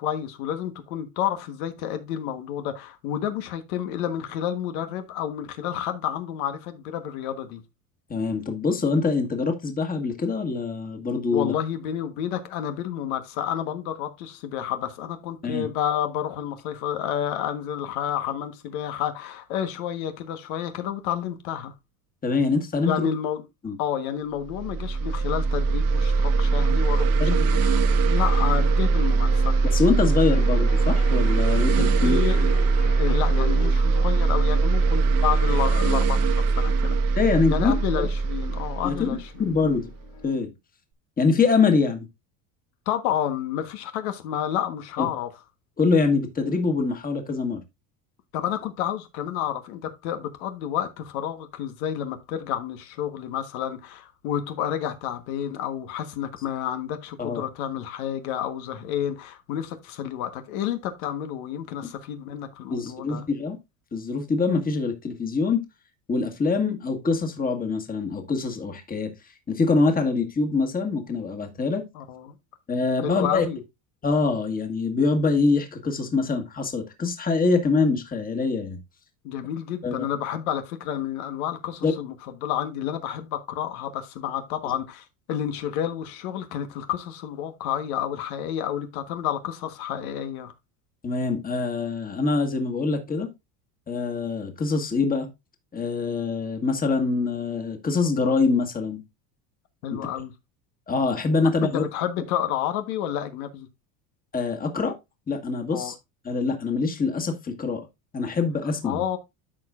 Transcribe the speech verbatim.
كويس، ولازم تكون تعرف ازاي تأدي الموضوع ده، وده مش هيتم الا من خلال مدرب او من خلال حد عنده معرفة كبيرة بالرياضة دي. تمام. طب بص، هو انت انت جربت سباحة قبل كده ولا برضو لا؟ والله بيني وبينك انا بالممارسه، انا ما دربتش سباحه، بس انا كنت تمام. ب- بروح المصيف، آه، انزل ح- حمام سباحه، آه، شويه كده شويه كده وتعلمتها. تمام، يعني انت اتعلمت يعني برضو. المو... آه. اه يعني الموضوع ما جاش من خلال تدريب واشتراك شهري واروح بشكل، لا، آه، جه بالممارسه. بس وانت صغير برضو صح ولا وانت كبير؟ إيه، إيه، لا يعني مش صغير أوي، يعني ممكن بعد ال ال اربعتاشر سنه كده، ايه يعني يعني قبل ال انت عشرين، اه قبل ال يعتبر كبير عشرين. برضو. ايه يعني في امل يعني. طبعا ما فيش حاجه اسمها لا مش إيه. هعرف. كله يعني بالتدريب وبالمحاولة كذا مرة. طب انا كنت عاوز كمان اعرف انت بت- بتقضي وقت فراغك ازاي لما بترجع من الشغل مثلا، وتبقى راجع تعبان او حاسس انك ما عندكش قدرة اه. تعمل حاجة او زهقان ونفسك تسلي وقتك، ايه اللي انت بتعمله ويمكن استفيد منك في في الموضوع الظروف ده؟ دي بقى في الظروف دي بقى مفيش غير التلفزيون والافلام او قصص رعب مثلا او قصص او حكايات. يعني في قنوات على اليوتيوب مثلا ممكن ابقى ابعتها لك. اه، آه حلو بقعد بقى قوي. إيه، اه يعني بيقعد بقى ايه يحكي قصص مثلا حصلت، قصص حقيقيه كمان مش خياليه يعني. جميل جدا، انا بحب على فكره من انواع القصص بالظبط. المفضله عندي اللي انا بحب اقراها، بس مع طبعا الانشغال والشغل كانت القصص الواقعيه او الحقيقيه او اللي بتعتمد على قصص حقيقيه. تمام. آه انا زي ما بقول لك كده. آه قصص ايه بقى؟ آه مثلا آه قصص جرائم مثلا. حلو انت قوي. اه احب انا اتابع انت أوي. بتحب تقرا عربي ولا اجنبي؟ آه اقرا، لا انا اه. بص، انا لا انا ماليش للاسف في القراءه، انا احب اسمع. اه.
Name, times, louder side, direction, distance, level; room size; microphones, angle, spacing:
voice 1, 0.0-7.6 11.3-21.7 22.8-23.4 23.8-29.6 32.0-32.7 33.0-37.2 37.5-39.6 42.9-45.3 48.3-63.2 71.9-72.3 73.0-73.6 79.2-82.1 82.4-90.5 99.8-100.3 101.6-103.7 105.7-105.9 108.8-109.2, left 10 dB, 85° left, 1.4 m, -30 dB
voice 2, 8.1-11.5 15.4-15.7 22.2-23.1 23.6-23.8 27.2-27.4 29.7-32.2 37.2-38.1 38.8-39.1 39.4-39.9 40.2-40.5 41.2-42.0 45.0-45.1 45.8-47.6 57.2-57.4 62.7-63.6 63.9-65.6 66.1-69.1 69.5-71.9 72.7-73.5 74.0-78.8 79.8-80.1 81.8-81.9 84.6-84.7 91.0-93.3 93.9-95.3 95.7-99.0 99.9-100.0 100.9-101.8 104.3-104.9 105.3-105.9 106.2-107.9 108.1-109.0, left 4 dB, 20° left, 1.6 m, -24 dB
sound 1, 24.5-39.9, right 4 dB, 55° right, 1.2 m, -21 dB
sound 2, 26.9-34.1 34.7-40.4, left 7 dB, 60° left, 2.4 m, -43 dB
13.0 x 4.9 x 2.4 m
supercardioid pair, 125°, 42 cm